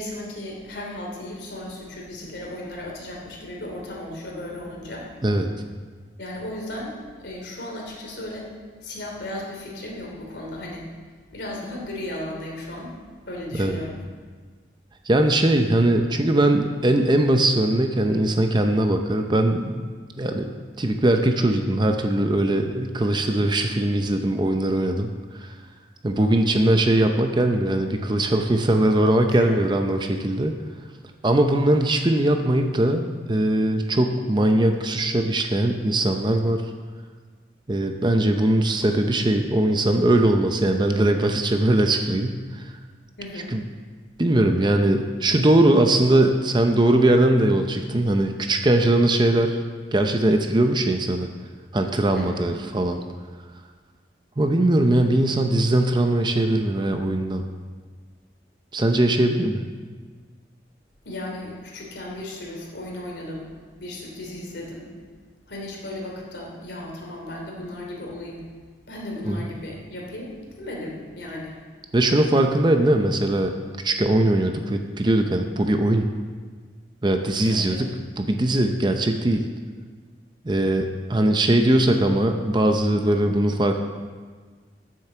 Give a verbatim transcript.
Sanki her halt yiyip sonra suçu bizimlere, oyunlara atacakmış gibi bir ortam oluşuyor böyle olunca. Evet. Yani, o yüzden, eee, şu an açıkçası öyle siyah beyaz bir fikrim yok bu konuda. Hani, biraz daha gri alandayım şu an. Öyle Evet. düşünüyorum. Yani şey hani çünkü ben en en basit örnek hani insan kendine bakar. Ben yani tipik bir erkek çocuğuydum. Her türlü öyle kılıçlı dövüşlü filmi izledim, oyunlar oynadım. E, Bugün içimden şey yapmak gelmiyor. Yani bir kılıç alıp insanları doğramak gelmiyor random şekilde. Ama bunların hiçbirini yapmayıp da e, çok manyak suçlar işleyen insanlar var. E, bence bunun sebebi şey o insanın öyle olması. Yani ben direkt basitçe böyle açıklayayım. Hı hı. Çünkü bilmiyorum yani şu doğru aslında sen doğru bir yerden de yola çıktın. Hani küçükken yaşadığımız şeyler gerçekten etkiliyormuş ya insanı. Hani travmadır Evet. falan. Ama bilmiyorum yani bir insan diziden travma yaşayabilir mi veya oyundan? Sence yaşayabilir mi? Yani, küçükken bir sürü oyun oynadım, bir sürü dizi izledim. Hani, hiç böyle bakıp da "Ya, tamam ben de bunlar gibi olayım, ben de Hı bunlar hı. gibi yapayım." demedim yani. Ve şunun farkındaydın değil mi? Mesela küçükken oyun oynuyorduk ve biliyorduk hani bu bir oyun. Veya dizi Evet. izliyorduk. Bu bir dizi, gerçek değil. Ee, hani şey diyorsak ama bazıları bunu fark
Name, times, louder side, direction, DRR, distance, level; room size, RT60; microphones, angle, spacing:
voice 1, 0.0-5.1 6.2-8.5 8.8-10.9 11.3-12.9 13.3-14.0 29.3-29.5 43.2-43.5 52.1-52.5 61.0-63.5 63.8-64.9 65.5-68.4 68.9-71.5 77.5-77.9, left 1 dB, 80° left, -2 dB, 2.9 m, -35 dB
voice 2, 15.1-19.8 20.2-20.5 20.8-25.1 25.3-25.5 26.0-30.5 31.2-36.6 37.7-42.7 43.5-43.6 44.2-49.6 49.9-51.3 51.7-53.0 54.4-57.4 58.7-59.6 69.3-69.4 71.9-73.5 73.8-76.1 77.0-77.9 78.2-79.5 80.4-83.8, right 1 dB, 25° right, 5 dB, 0.6 m, -20 dB
9.5 x 7.7 x 6.8 m, 1.5 s
head